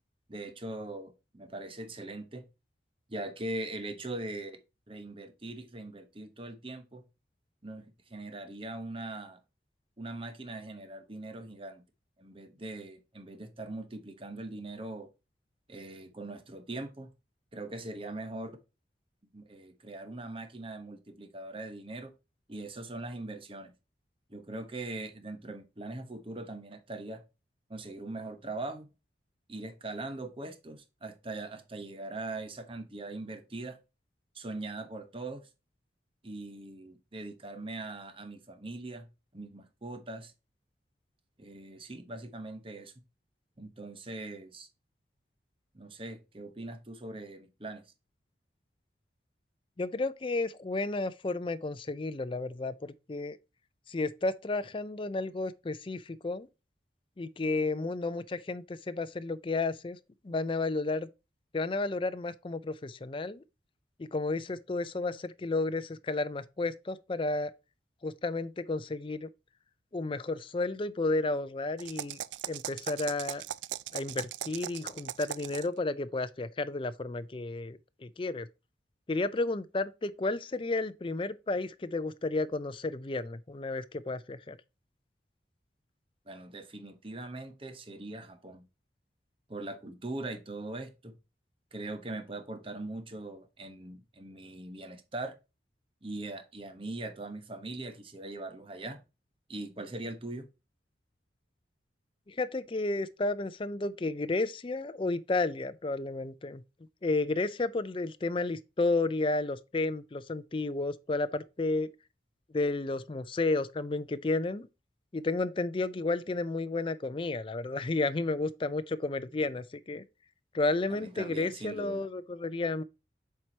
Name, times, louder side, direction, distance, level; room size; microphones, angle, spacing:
voice 1, 0.3-2.4 3.1-4.6 4.9-7.0 7.6-9.4 10.0-11.8 12.2-15.1 15.7-17.1 17.5-18.6 19.3-22.1 22.5-23.7 24.3-27.2 27.7-28.9 29.5-33.8 34.3-35.5 36.2-39.1 39.3-40.3 41.4-42.9 43.6-44.7 45.7-47.8 86.3-88.7 89.5-91.1 91.7-95.4 96.0-99.0 99.5-100.5 120.9-122.0, right 2 dB, 30° right, 1.0 m, -41 dB
voice 2, 49.8-53.4 53.9-56.5 57.2-60.0 60.2-61.1 61.5-63.4 64.0-67.5 68.0-69.3 69.9-72.2 72.5-73.4 73.9-78.5 79.1-84.6 102.3-106.6 107.0-111.9 112.5-114.7 115.1-120.0 120.5-122.8, left 2 dB, 30° left, 0.4 m, -32 dB
sound 1, 71.8-75.8, right 11 dB, 80° right, 0.3 m, -39 dB
7.5 x 4.6 x 2.8 m
head